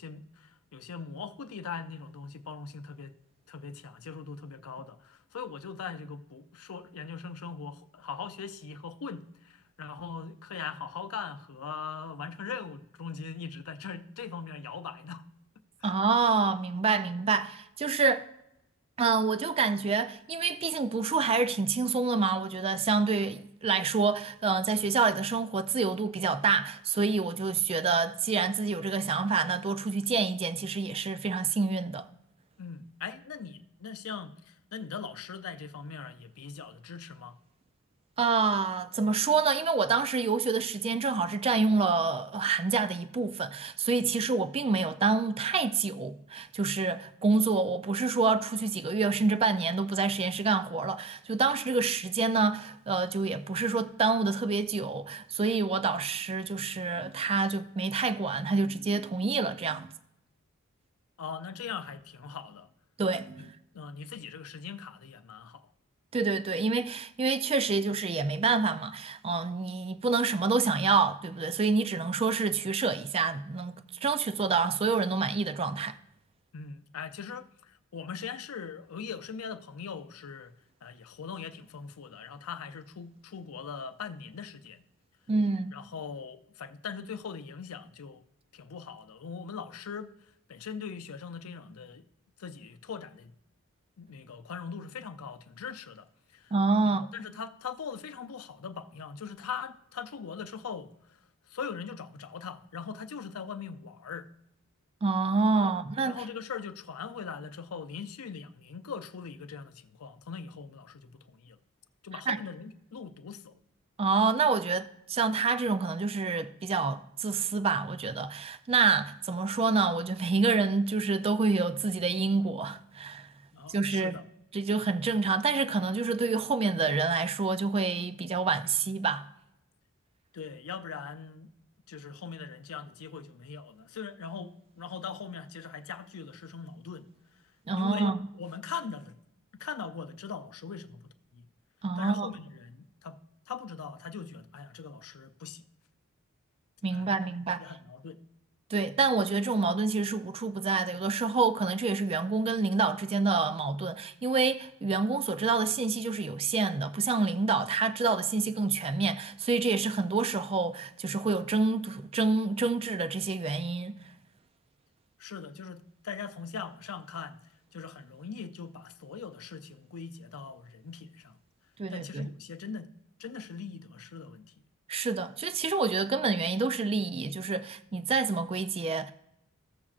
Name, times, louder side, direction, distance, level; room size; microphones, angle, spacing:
voice 1, 0.0-3.1 3.5-15.2 15.8-15.9 32.6-37.4 61.2-62.7 63.4-63.5 63.7-65.7 76.5-80.5 80.8-84.8 85.7-88.2 88.5-90.1 90.5-92.0 92.4-93.3 94.0-96.5 96.8-101.2 101.5-104.3 105.6-105.7 106.1-111.6 112.0-113.6 123.5-124.3 130.3-131.5 131.9-137.1 137.7-139.1 139.6-141.5 142.0-143.2 143.5-145.6 146.9-148.2 165.2-167.4 167.7-171.4 171.9-172.9 173.2-174.5, left 6 dB, 85° left, 0.5 m, -41 dB
voice 2, 15.8-18.3 19.0-32.1 38.2-59.9 63.0-63.5 66.1-75.9 85.3-85.7 96.5-97.1 105.0-106.2 112.3-112.4 114.0-123.3 123.7-124.2 124.5-129.3 137.7-138.2 141.8-142.3 146.8-147.6 148.7-164.0 171.8-172.2 174.9-179.1, right 4 dB, 25° right, 0.3 m, -27 dB
15.0 x 7.2 x 2.4 m
head